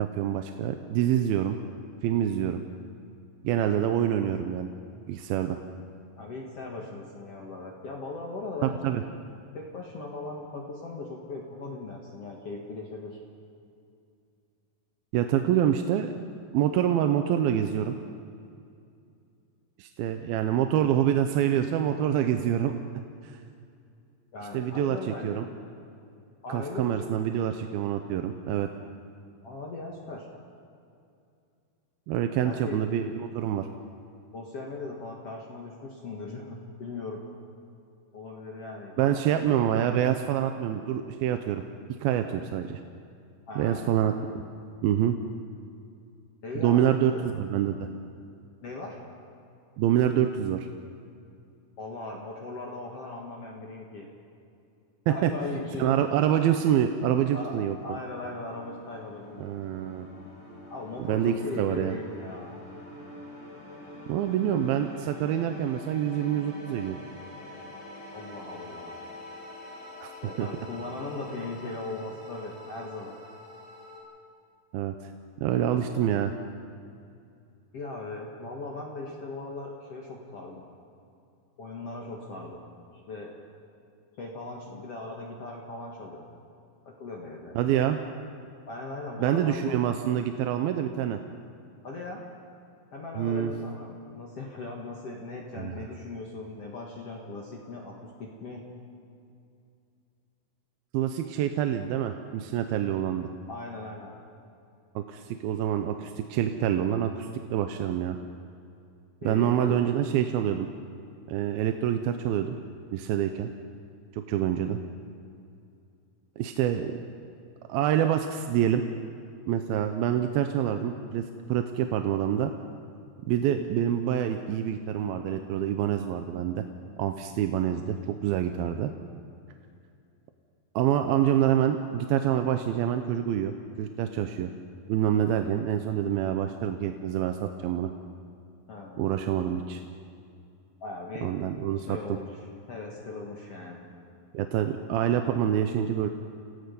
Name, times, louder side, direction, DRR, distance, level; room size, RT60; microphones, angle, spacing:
voice 1, 0.0-1.6 2.0-2.6 3.4-4.7 5.1-5.6 8.6-9.0 15.1-16.2 16.5-18.0 19.8-22.8 23.2-23.4 24.5-25.5 26.5-28.7 32.1-33.7 39.0-41.6 42.0-42.8 43.6-44.1 44.8-45.2 46.6-47.9 49.8-50.7 55.1-55.3 55.8-57.8 59.4-60.1 61.0-62.0 64.1-67.0 70.0-70.1 70.4-70.5 74.7-75.0 75.4-76.3 87.6-88.0 89.2-91.2 93.2-93.5 95.6-95.8 100.9-103.3 105.0-108.2 109.2-110.7 111.3-112.6 112.9-113.5 114.1-114.8 116.4-116.9 117.7-118.8 119.5-122.5 123.3-126.6 127.0-128.9 130.8-134.5 134.9-137.9 139.0-139.8 141.2-142.2 144.3-146.1, right 10 dB, 75° right, 6 dB, 2.4 m, -26 dB
voice 2, 6.2-9.0 9.5-13.2 24.3-25.5 26.4-27.2 29.4-30.3 32.4-32.8 34.3-37.2 38.1-39.8 43.5-43.9 46.4-47.2 48.6-49.0 51.8-54.1 55.1-55.9 57.3-59.5 60.7-62.5 68.1-69.1 70.2-73.2 75.7-76.2 77.7-80.6 81.6-82.6 82.9-83.3 84.2-86.3 86.9-87.6 88.7-89.8 91.8-92.3 92.9-98.6 103.5-104.1 109.2-109.9 116.7-116.9 138.7-139.2 140.8-141.3 141.8-142.4 142.7-143.9, left 3 dB, 50° left, -1 dB, 2.2 m, -39 dB
sound 1, 56.2-74.0, left 1 dB, 30° left, 5.8 m, -46 dB
29.0 x 17.5 x 5.3 m, 2.5 s
omnidirectional pair, 4.6 m